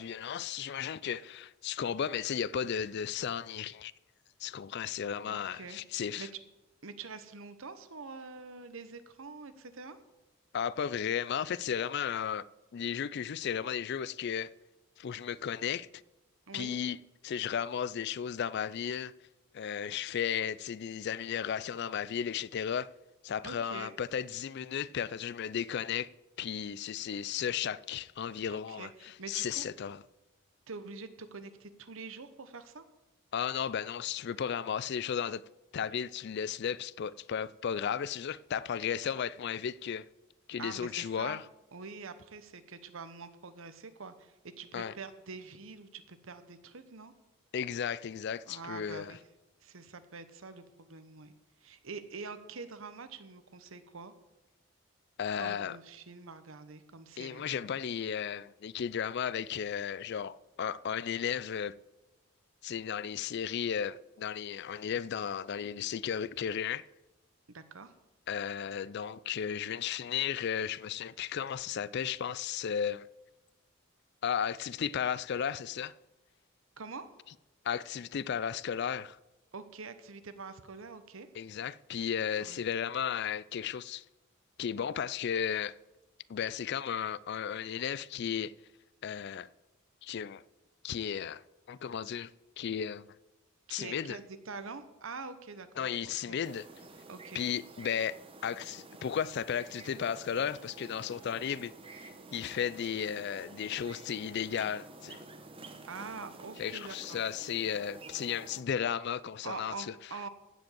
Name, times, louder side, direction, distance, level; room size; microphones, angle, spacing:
voice 1, 0.0-3.9 4.4-6.3 10.5-12.5 12.7-14.5 15.0-15.9 16.5-17.0 17.2-19.1 19.5-22.9 23.2-26.1 26.4-30.0 33.3-35.4 35.7-40.1 40.5-41.4 44.7-44.9 47.5-49.2 55.2-55.8 57.2-61.7 62.6-66.9 68.3-73.1 74.2-75.9 77.6-79.2 81.3-84.0 84.6-85.7 86.3-88.5 89.0-89.5 90.0-90.4 90.8-91.4 91.7-92.3 92.6-93.1 93.7-94.2 95.8-96.7 97.3-101.7 102.3-105.2 106.6-109.9, left 8 dB, 50° left, 0.3 m, -34 dB
voice 2, 5.3-6.3 6.8-10.0 16.5-16.7 23.4-23.9 28.5-29.7 30.7-32.8 40.6-41.4 41.7-47.1 48.5-49.2 49.6-51.3 51.6-54.1 55.4-57.4 67.5-67.9 76.8-77.1 79.5-81.3 82.4-82.6 93.7-96.4 97.1-97.5 105.9-107.2 109.4-110.3, right 4 dB, 65° right, 0.9 m, -45 dB
sound 1, 96.4-108.6, right 2 dB, 25° right, 0.9 m, -50 dB
15.5 x 5.2 x 7.8 m
head